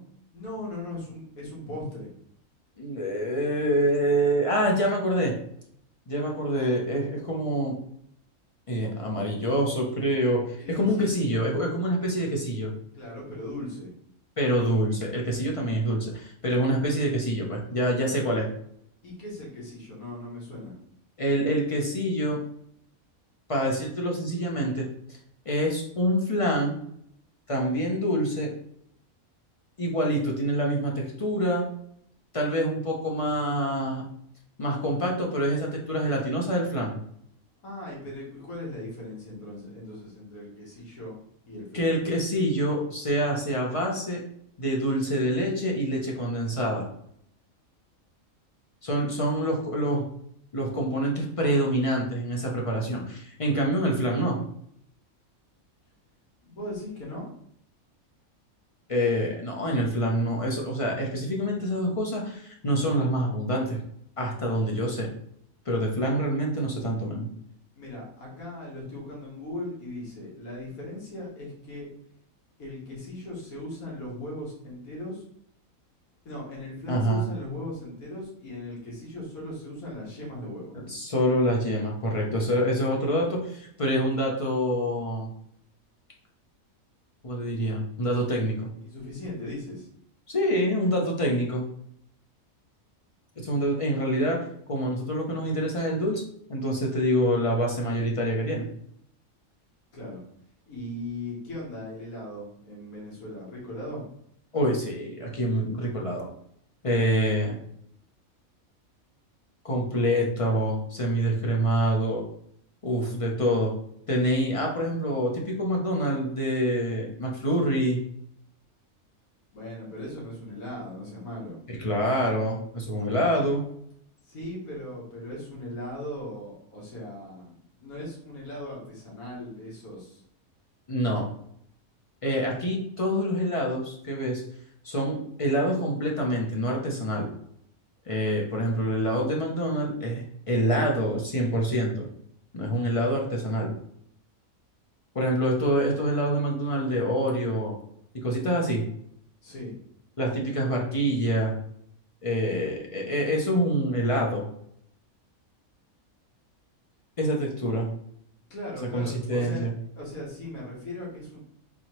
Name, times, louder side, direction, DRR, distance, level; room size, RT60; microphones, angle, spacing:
voice 1, 0.3-2.1 10.6-11.1 12.9-13.9 19.0-20.7 37.6-41.2 41.5-41.9 56.4-57.3 67.7-71.9 72.6-75.2 76.3-80.8 88.8-89.9 99.9-100.2 100.7-104.1 119.5-121.6 124.3-130.2 149.4-149.7 158.5-159.7 160.0-161.4, left 1 dB, 75° left, -4 dB, 1.8 m, -38 dB
voice 2, 2.8-5.3 6.1-7.8 8.7-12.7 14.4-18.5 21.2-22.4 23.5-24.9 25.5-26.8 27.5-28.5 29.8-31.7 32.3-34.0 34.6-37.0 41.7-44.2 44.6-46.9 48.8-50.0 50.5-54.4 58.9-63.8 64.2-65.1 65.7-67.3 76.9-77.2 80.7-85.3 87.2-88.7 90.3-91.6 93.4-94.4 94.7-96.2 96.5-98.7 104.5-106.3 106.8-107.6 109.6-112.2 112.8-113.7 114.1-118.0 121.7-123.6 130.9-131.2 132.2-134.4 134.8-137.3 138.1-142.1 142.5-143.7 145.1-147.8 148.1-148.8 150.2-151.6 152.2-154.5 157.2-157.9 158.9-159.7, equal, 45° left, -1 dB, 0.4 m, -26 dB
4.0 x 2.9 x 3.0 m, 0.68 s
omnidirectional pair, 1.5 m